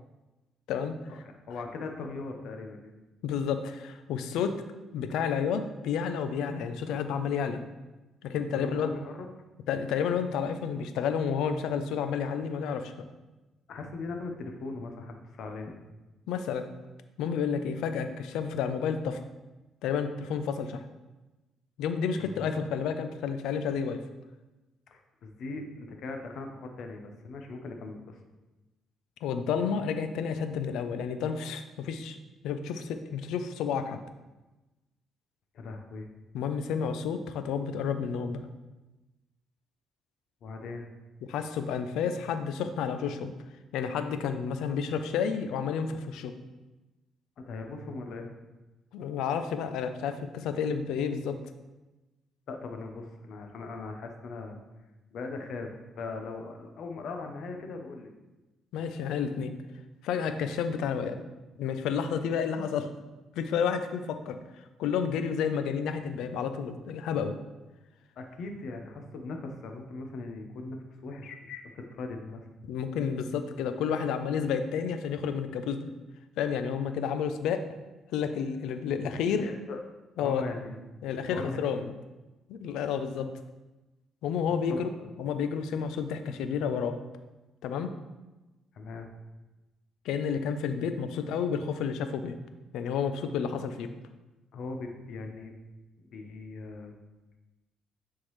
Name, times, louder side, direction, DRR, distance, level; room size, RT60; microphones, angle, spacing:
voice 1, 0.7-1.2 3.2-4.6 4.9-7.6 8.2-8.9 9.7-12.9 16.3-16.7 17.2-19.2 19.8-20.8 21.8-24.0 29.2-32.2 32.4-34.0 36.3-38.4 41.3-43.3 43.7-46.3 48.9-51.4 58.7-59.5 60.0-61.2 61.6-62.9 63.4-64.4 64.8-67.4 72.7-75.9 76.4-77.6 78.1-79.5 80.2-80.5 81.0-81.9 82.5-83.3 84.2-84.9 85.2-87.0 87.6-87.9 90.0-92.4 92.7-93.9, left 7 dB, 85° left, 9 dB, 0.5 m, -30 dB
voice 2, 1.2-2.9 8.5-9.3 13.7-15.7 22.2-22.5 24.9-28.2 35.5-36.1 40.4-40.9 47.4-48.3 52.5-54.6 55.1-58.1 68.2-72.4 79.3-79.8 80.2-80.8 81.3-81.9 84.7-85.1 88.7-89.1 94.5-95.5 96.0-96.9, left 3 dB, 65° left, 4 dB, 0.9 m, -39 dB
8.8 x 3.8 x 3.2 m, 1.1 s
cardioid pair, 115°, 0 cm